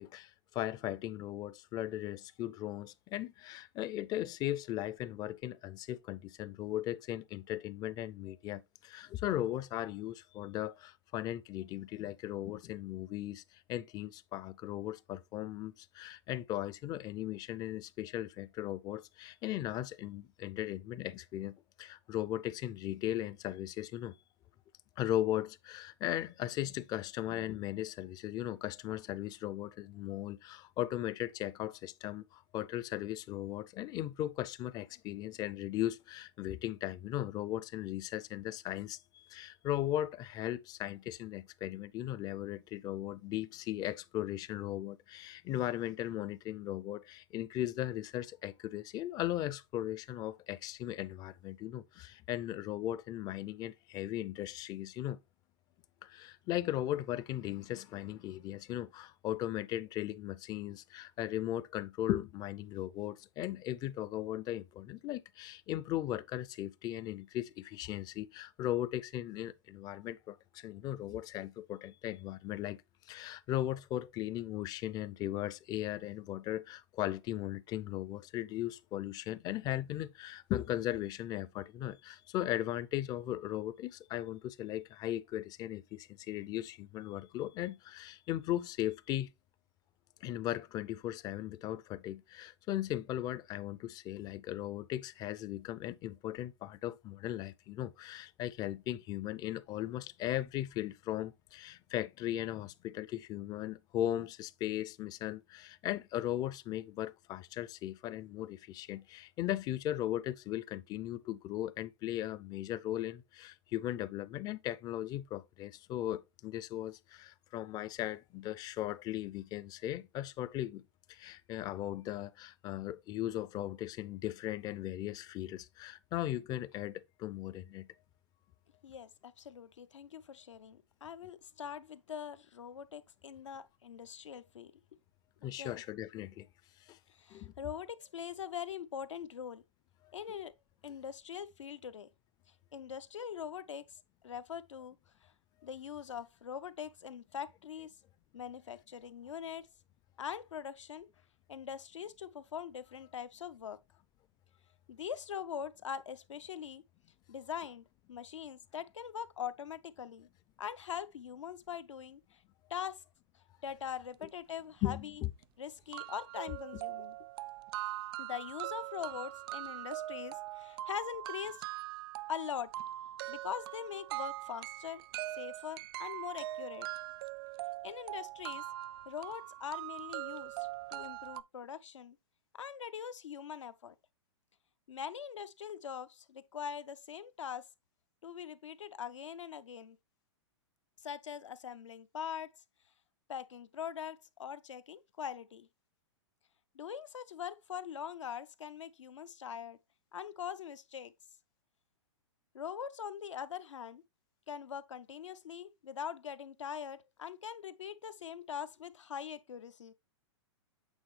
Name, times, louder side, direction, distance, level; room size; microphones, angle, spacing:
voice 1, 0.0-13.4 13.7-24.2 25.0-55.2 56.0-89.3 90.2-120.8 121.1-127.9 135.4-136.5 136.9-137.0 137.3-137.5 140.3-140.4 164.8-165.3, left 13 dB, 25° left, 0.4 m, -37 dB
voice 2, 128.8-134.7 135.4-135.8 137.1-139.6 140.1-140.5 140.8-142.1 142.7-143.9 144.2-145.0 145.2-145.3 145.6-147.9 148.3-149.7 150.2-151.1 151.5-153.8 154.9-156.8 157.3-160.3 160.6-162.4 162.7-163.0 163.6-165.2 165.6-167.2 168.2-171.6 172.3-172.7 173.3-175.0 175.3-176.9 177.8-178.6 179.1-182.2 182.6-183.9 184.9-187.7 188.2-190.0 191.0-192.5 193.3-195.7 196.7-199.8 200.1-201.1 202.5-204.0 204.5-209.9, left 8 dB, 85° left, 0.7 m, -42 dB
sound 1, 164.9-165.0 165.4-165.5 165.9-181.4, right 15 dB, 50° right, 0.4 m, -42 dB
8.2 x 3.7 x 3.2 m
hypercardioid pair, 125°, 15 cm